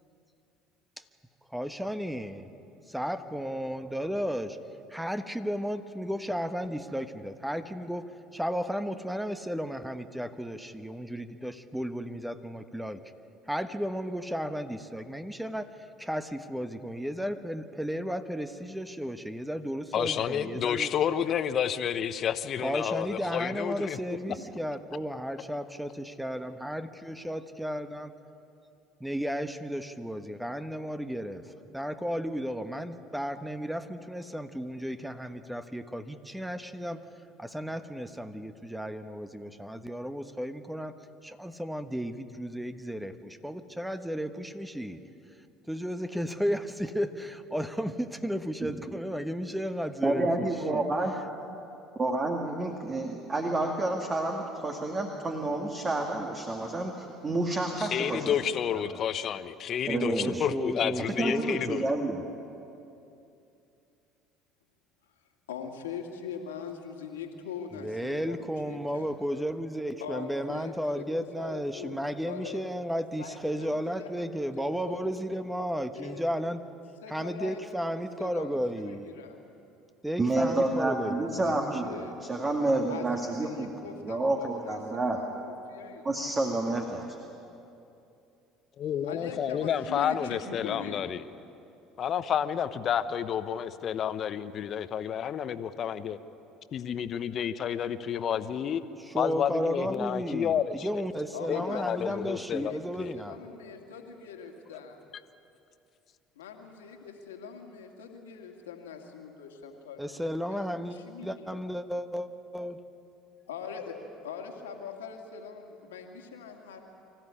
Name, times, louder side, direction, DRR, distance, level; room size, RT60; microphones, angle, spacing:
voice 1, 1.5-2.4 2.9-4.6 4.9-13.0 13.5-15.7 16.0-20.9 22.6-25.9 26.2-28.1 29.0-31.4 31.7-37.0 37.4-41.0 41.2-45.0 45.7-50.8 60.0-61.8 67.7-76.6 77.1-79.1 80.0-82.0 99.0-103.4 110.0-112.8, equal, 5° right, 10 dB, 1.2 m, -34 dB
voice 2, 19.9-24.0 57.8-61.9 88.8-91.2 92.0-96.2 96.7-98.8 99.1-101.0 101.5-103.1, left 8 dB, 50° left, 13 dB, 1.0 m, -30 dB
voice 3, 50.0-51.1 52.0-58.4 58.7-58.8 59.9-60.4 61.2-62.2 80.2-81.9 82.2-83.7 84.0-85.2 86.0-87.0, right 2 dB, 30° right, 2 dB, 2.3 m, -29 dB
voice 4, 65.5-69.2 70.0-72.6 73.2-75.1 75.5-75.6 75.9-76.2 77.0-77.6 77.9-79.4 81.0-81.5 81.8-82.2 82.9-86.1 89.0-91.0 101.3-105.0 106.4-110.2 110.5-111.6 113.5-114.0 114.2-116.8, left 6 dB, 85° left, 3 dB, 2.2 m, -42 dB
25.0 x 14.5 x 9.8 m, 2.7 s
hypercardioid pair, 65°, 0 cm